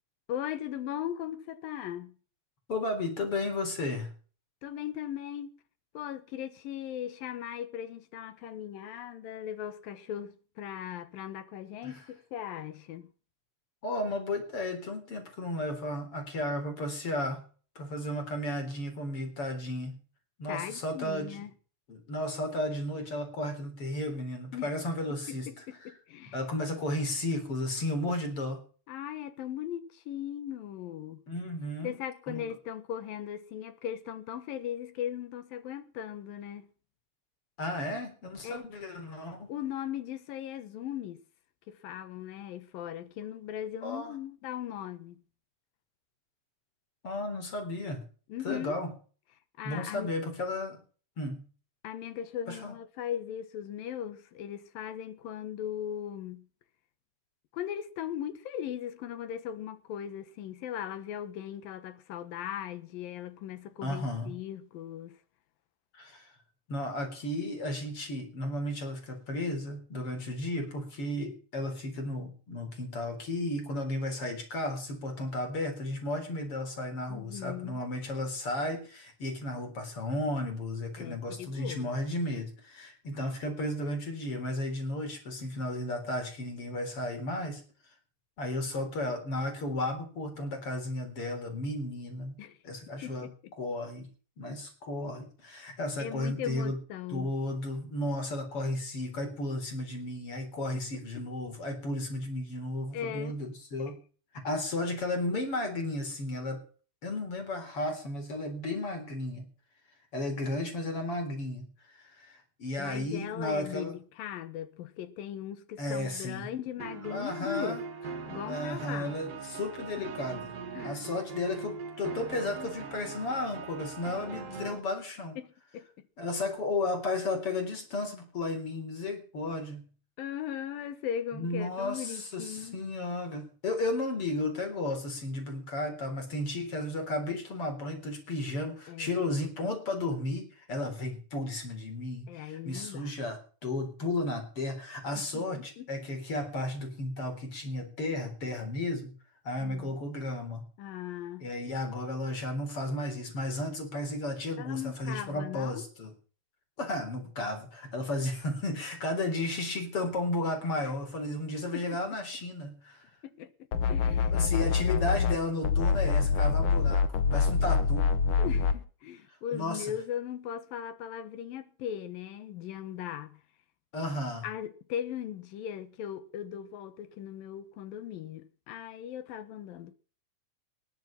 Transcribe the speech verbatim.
Oi, tudo bom? Como que você tá? Ô, Babi, tudo bem e você? Tô bem também. Pô, eu queria te chamar aí pra gente dar uma caminhada, levar os cachorros pra, pra andar com a gente. O que que você acha? Ó, uma boa ideia. Tem um tempo que eu não levo a a Kiara pra passear, pra fazer uma caminhadinha comigo, tadinha. Nossa, solta ela Tadinha. de... Nossa, solta ela de noite, ela corre aqui no terreiro, menino. Parece uma velocista. Ela começa a correr em círculos, assim, eu morro de dó. Ai, é tão bonitinho. Você Uhum. sabe que quando eles estão correndo assim é porque eles estão tão felizes que eles não estão se aguentando, né? Ah, é? Eu não É, sabia, não. o nome disso aí é zoomies, que falam, né, aí fora. Aqui no Brasil não, Ó, não dá um nome. ó, não sabia. Que Uhum. legal. Bom A, a, saber, porque ela... Hum, A minha pode cachorrinha ela falar. faz isso. Os meus, eles fazem quando quando eles estão muito felizes, quando acontece alguma coisa assim, sei lá, ela vê alguém que ela tá com saudade, aí ela começa a correr em Aham. círculos. Não, aqui a gente, normalmente ela fica presa durante o dia porque ela fica no, no quintal aqui e quando alguém vai sair de carro, se o portão tá aberto, a gente morre de medo dela sair na rua, sabe? Uhum. Normalmente ela sai e aqui na rua passa ônibus e aquele É negócio tudo, a gente perigoso. morre de medo. Então ela fica presa durante o dia, mas aí de noite, tipo assim, finalzinho da tarde que ninguém vai sair mais, aí eu solto ela. Na hora que eu abro o portão da casinha dela, menina, essa cachorra corre, mas corre. Ela sai É correndo o muita terreiro emoção. todo. Nossa, ela corre em círculo, aí pula em cima de mim, aí corre em círculo de novo, aí pula em cima de mim de novo. Eu falo, meu É, Deus do céu. A sorte é que ela é bem magrinha, assim. Ela, eu não lembro a raça, mas ela é bem magrinha. Ela é grande, mas ela é magrinha. E mas aí, ela na é hora que ela. delicada, porque tem uns que É, são sim. grande, magrinho e duro, Aham. igual um Aham, ela cavalo. é super delicada. A sorte dela é que eu tô tão pesado que eu fico parecendo uma âncora, senão ela me derrubar no chão. Ela sai com, ou ela parece que ela pega distância pra pular em mim, misericórdia. Aham, eu sei como que é, tão Nossa bonitinho. senhora. Eu, eu não ligo, eu até gosto assim de brincar e tal, mas tem dia que às vezes eu acabei de tomar banho, tô de pijama, É, cheirosinho, pronto pra dormir. Ela vem, pula em cima de mim, é, aí me não dá. suja todo, pula na terra. A sorte é que aqui a parte do quintal que tinha terra, terra mesmo, a minha mãe colocou grama. Ah, E aí agora ela já não faz mais isso. Mas antes eu parecia que ela tinha ela gosto, ela não fazia de cava, não? propósito. Ah, não cava. Ela fazia. Cada dia a gente tinha que tampar um buraco maior. Eu falei, um dia você vai chegar lá na China. Assim, a atividade dela noturna é essa, cavar buraco. Parece um tatu. Os Nossa, meus eu não posso falar a palavrinha P, né? De andar. aham, Ah, teve um dia que eu, eu dou volta aqui no meu condomínio. Aí eu tava andando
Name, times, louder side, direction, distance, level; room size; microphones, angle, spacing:
voice 1, 0.3-2.2 4.6-5.5 5.9-13.1 20.5-21.5 24.5-24.7 25.1-25.2 25.5-26.4 28.9-31.2 31.8-36.7 38.4-38.7 39.5-41.2 41.7-45.2 48.3-48.8 49.6-50.1 51.8-56.5 57.5-65.2 77.1-77.8 81.0-81.9 92.4-92.6 93.0-93.5 96.0-97.3 102.9-103.4 103.9-104.0 112.8-117.8 118.3-119.3 120.0-120.1 120.7-121.0 125.4-125.9 130.2-132.8 138.9-139.2 142.3-143.1 145.3-145.9 149.6-150.0 150.8-151.5 154.6-155.9 161.7-161.9 163.2-163.5 163.9-164.3 168.4-173.4 174.4-179.9, left 10 dB, 90° left, 3.0 m, -38 dB
voice 2, 2.7-4.1 11.8-12.0 13.8-17.5 17.8-19.9 20.4-21.5 21.9-25.6 26.3-28.6 31.3-31.9 32.3-32.5 37.6-39.5 43.8-44.1 47.0-48.0 48.4-48.9 49.6-50.8 51.2-51.4 52.5-52.7 63.8-64.3 65.9-66.3 66.7-87.6 88.4-92.4 92.6-93.3 93.6-94.1 94.4-96.8 97.1-104.0 104.3-106.6 107.0-109.4 110.1-114.0 115.8-116.5 117.1-117.8 118.5-120.5 120.8-125.4 126.2-129.9 131.3-149.1 149.4-150.6 151.4-156.1 156.8-163.0 164.2-168.1 169.5-169.9 173.9-174.5, left 2 dB, 40° left, 4.7 m, -34 dB
sound 1, 116.8-124.8, right 5 dB, 50° right, 3.0 m, -41 dB
sound 2, 163.7-165.4 165.6-168.8, left 5 dB, 65° left, 1.3 m, -25 dB
20.0 x 7.9 x 5.9 m
omnidirectional pair, 3.9 m